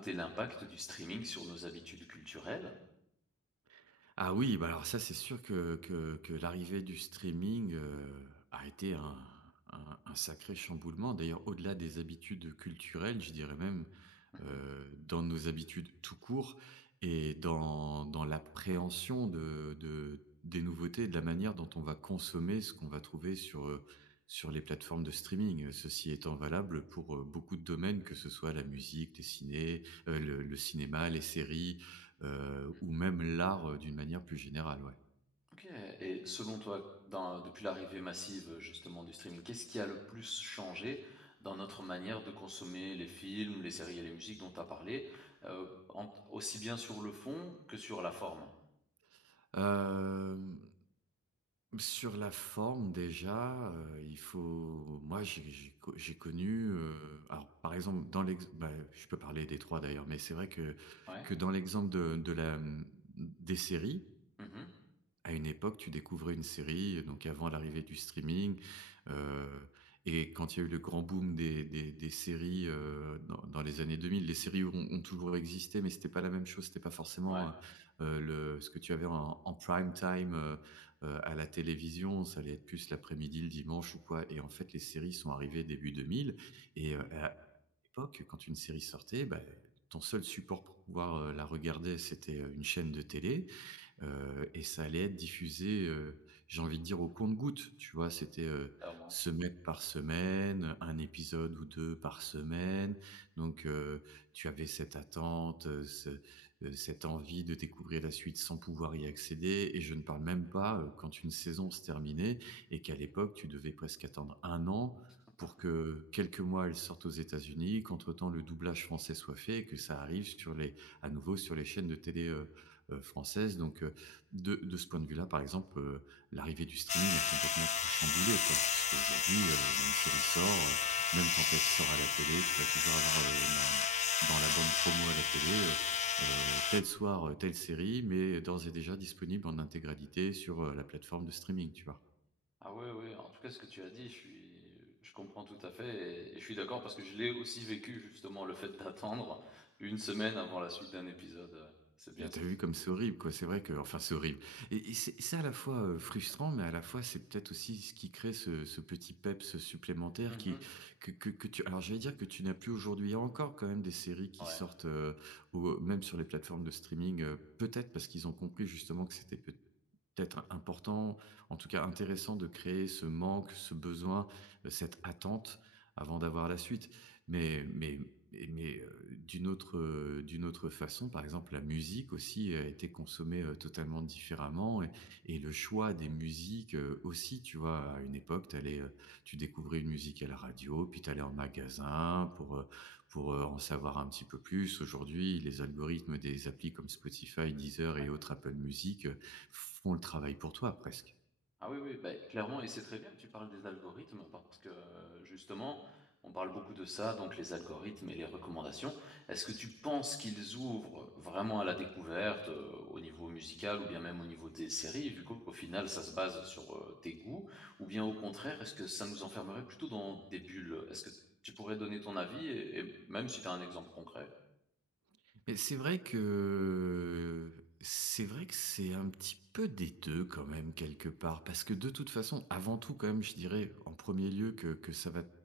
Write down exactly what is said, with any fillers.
C'est l'impact du streaming sur nos habitudes culturelles? Ah oui, bah, alors ça, c'est sûr que que que l'arrivée du streaming, heu, a été un un un sacré chamboulement. D'ailleurs, au-delà des habitudes culturelles, je dirais même, Mmh mh. heu, dans nos habitudes tout court et dans dans l'appréhension de de des nouveautés, de la manière dont on va consommer ce qu'on va trouver sur, heu, sur les plateformes de streaming. Ceci étant valable pour, heu, beaucoup de domaines, que ce soit la musique, les ciné, heu, le le cinéma, les séries, heu, ou même l'art, heu, d'une manière plus générale, ouais. OK, et selon toi, dans depuis l'arrivée massive, justement, du streaming, qu'est-ce qui a le plus changé dans notre manière de consommer les films, les séries et les musiques dont tu as parlé, heu, en aussi bien sur le fond que sur la forme? Hem, Sur la forme déjà, heu, il faut moi j'ai j'ai co j'ai connu, heu, alors par exemple dans l'ex bah, je peux parler des trois d'ailleurs, mais c'est vrai que Ouais. que dans l'exemple de de la, mmh, des séries, Mmh mh. à une époque, tu découvrais une série, donc avant l'arrivée du streaming, heu et quand il y a eu le grand boom des des des séries, heu, dans dans les années deux mille, les séries ont ont toujours existé, mais c'était pas la même chose. C'était pas forcément, Ouais. heu heu, le ce que tu avais en en prime time, heu heu, à la télévision. Ça allait être plus l'après-midi, le dimanche ou quoi, et en fait, les séries sont arrivées début deux mille et heu, à l'époque, quand une série sortait, bah, ton seul support pour pouvoir, heu, la regarder, c'était, heu, une chaîne de télé. Heu et ça allait être diffusé, heu, j'ai envie de dire au compte-gouttes, tu vois? C'était, heu, Clairement. semaine par semaine, un épisode ou deux par semaine. Donc, heu, tu avais cette attente, heu, ce heu, cette envie de découvrir la suite sans pouvoir y accéder, et je ne parle même pas, heu, quand une saison se terminait et qu'à l'époque, tu devais presque attendre un an pour que quelques mois, elle sorte aux États-Unis, qu'entre-temps le doublage français soit fait et que ça arrive sur les à nouveau sur les chaînes de télé, heu heu, françaises. Donc, heu, de de ce point de vue-là, par exemple, heu, l'arrivée du streaming a complètement tout chamboulé, quoi. Puisqu'aujourd'hui, heu, une série sort, heu, même quand elle sort à la télé, tu vas toujours avoir, heu, dans dans la bande promo à la télé, heu heu, tel soir, heu, telle série, mais d'ores et déjà disponible en intégralité sur, heu, la plateforme de streaming, tu vois? Ah ouais, ouais, en tout cas, ce que tu as dit, je suis je comprends tout à fait et et je suis d'accord parce que je l'ai aussi vécu justement, le fait d'attendre une semaine avant la suite d'un épisode, heu, c'est Et bien tu vu comme c'est horrible, quoi. C'est vrai que enfin, c'est horrible et et c'est c'est à la fois, heu, frustrant, mais à la fois, c'est peut-être aussi ce qui crée ce ce petit peps supplémentaire Mmh qui mh. que que que tu alors j'allais dire que tu n'as plus aujourd'hui. Il y a encore quand même des séries qui Ouais. sortent, heu, ou même sur les plateformes de streaming, heu, peut-être parce qu'ils ont compris justement que c'était peut-être important, en tout cas intéressant, de créer ce manque, ce besoin, heu, cette attente avant d'avoir la suite. Mais mais mais mais, heu, d'une autre, heu, d'une autre façon, par exemple, la musique aussi a été consommée, heu, totalement différemment, et et le choix des musiques, heu, aussi, tu vois? À une époque, tu allais, tu découvrais une musique à la radio, puis tu allais en magasin pour, heu, pour, heu, en savoir un petit peu plus. Aujourd'hui, les algorithmes des applis comme Spotify, Deezer et autres, Apple Music, heu, font le travail pour toi presque. Ah oui, oui, beh, clairement et c'est très bien que tu parles des algorithmes parce que, heu, justement, on parle beaucoup de ça, donc les algorithmes et les recommandations. Est-ce que tu penses qu'ils ouvrent vraiment à la découverte, heu, au niveau musical ou bien même au niveau des séries, vu qu'au au final ça se base sur, heu, tes goûts? Ou bien au contraire, est-ce que ça nous enfermerait plutôt dans des bulles? Est-ce que tu pourrais donner ton avis et et même si tu as un exemple concret? Mais c'est vrai que c'est vrai que c'est un petit peu des deux quand même quelque part, parce que de toute façon, avant tout quand même, je dirais en premier lieu que que ça va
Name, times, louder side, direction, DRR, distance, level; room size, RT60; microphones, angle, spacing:
voice 1, 0.0-2.7 14.5-14.6 35.6-36.8 37.1-48.5 61.1-61.3 64.4-64.7 77.3-77.5 87.0-87.1 98.8-99.1 142.6-144.7 145.0-151.7 152.0-152.4 160.3-160.6 164.4-164.6 201.6-221.1 221.4-224.3, left 1 dB, 5° right, 3 dB, 3.2 m, -43 dB
voice 2, 3.7-34.9 49.2-50.7 51.7-64.0 65.2-87.3 87.9-89.6 89.9-90.6 90.9-98.7 99.1-114.9 115.4-133.9 134.2-142.0 152.2-169.2 170.2-201.0 225.5-235.3, right 4 dB, 80° right, 13 dB, 1.0 m, -39 dB
sound 1, 126.9-136.8, left 8 dB, 30° left, 1.0 m, -32 dB
30.0 x 29.5 x 5.9 m, 0.73 s
head